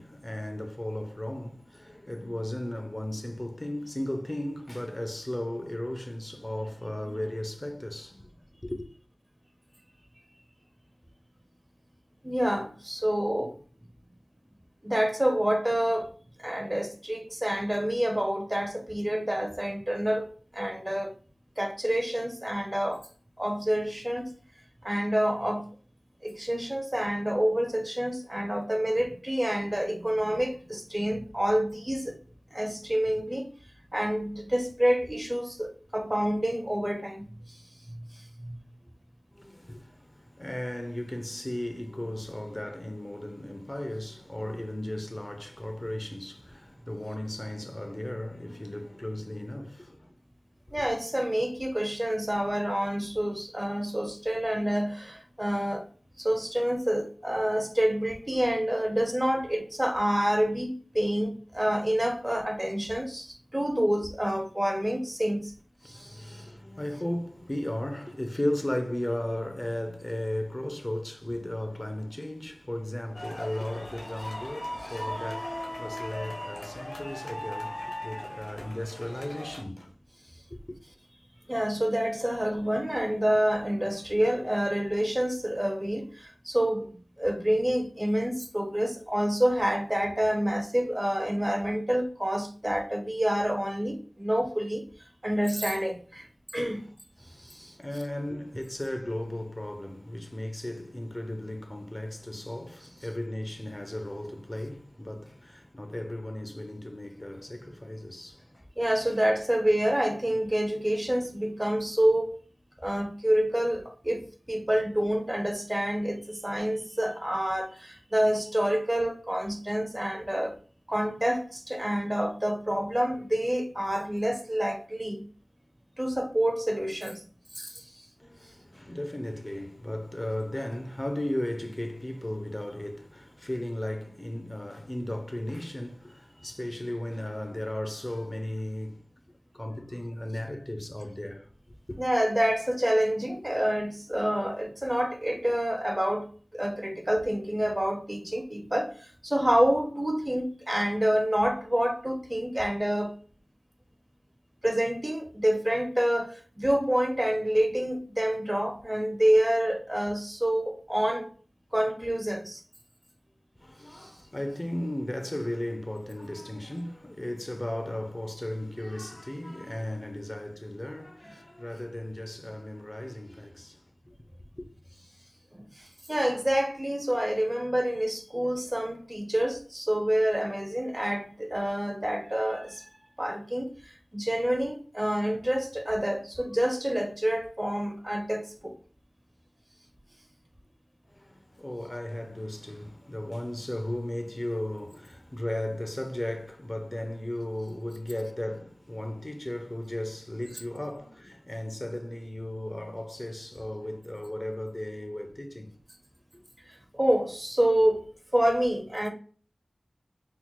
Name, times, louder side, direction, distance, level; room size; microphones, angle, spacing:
voice 1, 0.0-8.3 8.6-8.9 39.3-50.1 65.8-80.0 80.5-80.8 97.2-108.6 128.2-139.0 139.5-141.5 141.9-142.0 163.6-174.2 174.6-174.7 191.1-205.7, left 1 dB, 30° left, 0.5 m, -35 dB
voice 2, 12.2-13.6 14.8-16.1 16.4-20.3 20.5-21.1 21.6-23.1 23.4-24.3 24.8-25.7 26.2-32.2 32.5-33.5 33.9-37.6 37.9-38.0 38.4-38.6 50.7-55.9 56.2-65.5 65.8-66.4 81.5-86.9 87.2-94.9 95.2-96.3 96.5-96.9 97.4-97.7 108.8-112.4 112.8-120.5 120.9-125.3 126.0-127.2 127.5-127.9 142.0-153.2 154.6-161.3 161.7-162.6 164.0-164.1 175.5-188.7 206.7-208.1 208.3-209.1, equal, 20° right, 0.5 m, -28 dB
sound 1, 73.1-79.6, left 1 dB, 65° left, 0.9 m, -38 dB
3.6 x 2.1 x 2.9 m
wide cardioid pair, 45°, 0 cm